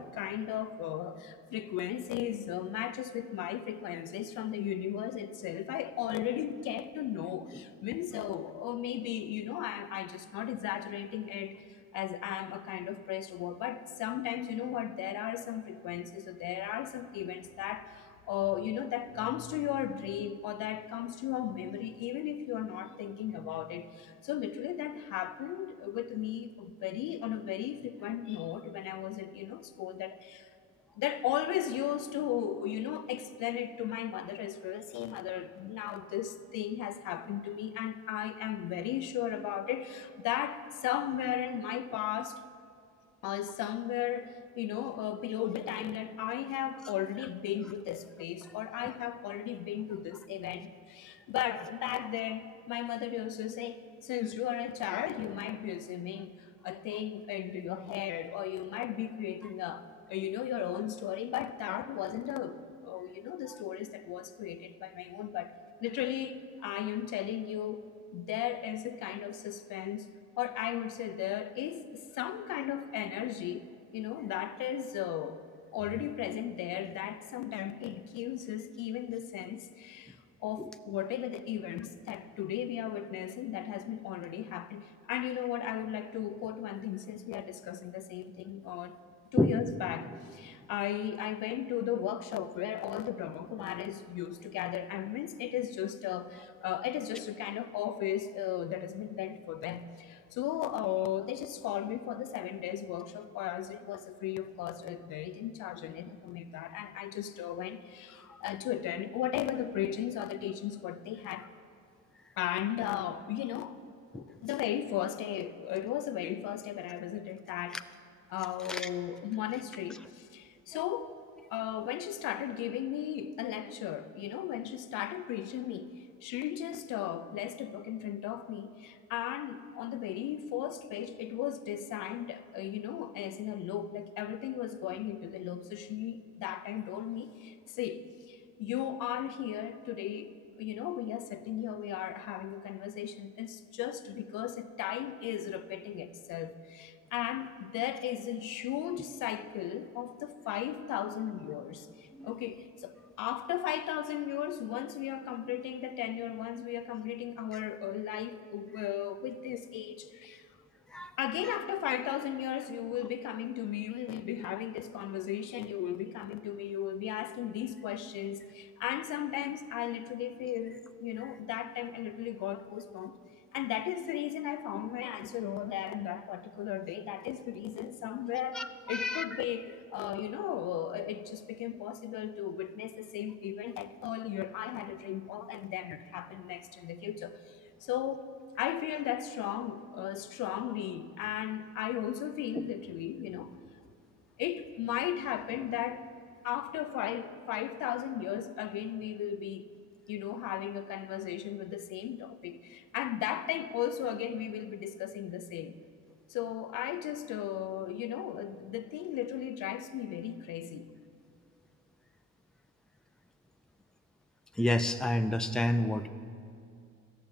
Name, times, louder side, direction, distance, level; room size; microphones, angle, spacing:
voice 1, 0.0-30.5 31.0-42.4 43.2-53.8 54.0-65.5 65.8-70.1 70.4-73.6 73.9-75.4 75.7-89.0 89.3-111.5 112.4-113.8 114.1-117.8 118.3-121.1 121.5-125.9 126.2-140.3 140.6-160.5 161.2-173.2 173.5-188.2 188.6-193.5 194.4-196.0 196.4-199.7 200.1-205.8 206.3-210.9, left 11 dB, 90° left, 0.6 m, -36 dB
voice 2, 118.4-118.9 119.5-119.6 119.9-120.1 120.7-120.9 148.9-149.0 152.1-152.3 160.9-161.5 178.3-179.5 192.6-192.7 214.6-216.1, left 1 dB, ahead, 0.5 m, -32 dB
13.5 x 6.7 x 8.8 m
cardioid pair, 115°, 30 cm